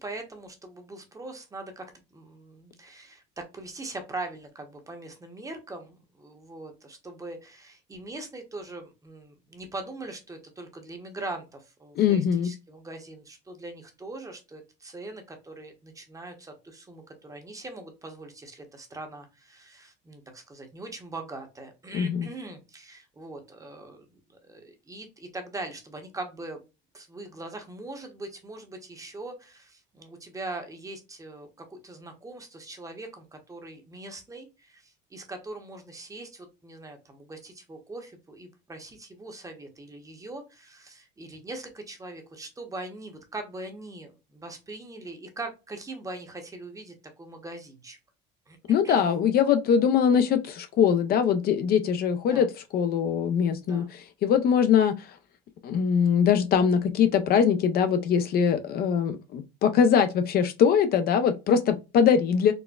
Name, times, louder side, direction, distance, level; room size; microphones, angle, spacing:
voice 1, 0.0-1.8 2.1-3.2 3.5-26.6 26.9-48.0 48.5-48.6 48.8-49.0 52.2-52.5 53.6-53.9, right 2 dB, 15° right, 0.8 m, -41 dB
voice 2, 12.0-12.5 21.9-22.3 48.7-52.5 52.7-55.1 55.6-62.5, left 7 dB, 50° left, 0.4 m, -22 dB
4.1 x 2.1 x 2.2 m
cardioid pair, 120°, 21 cm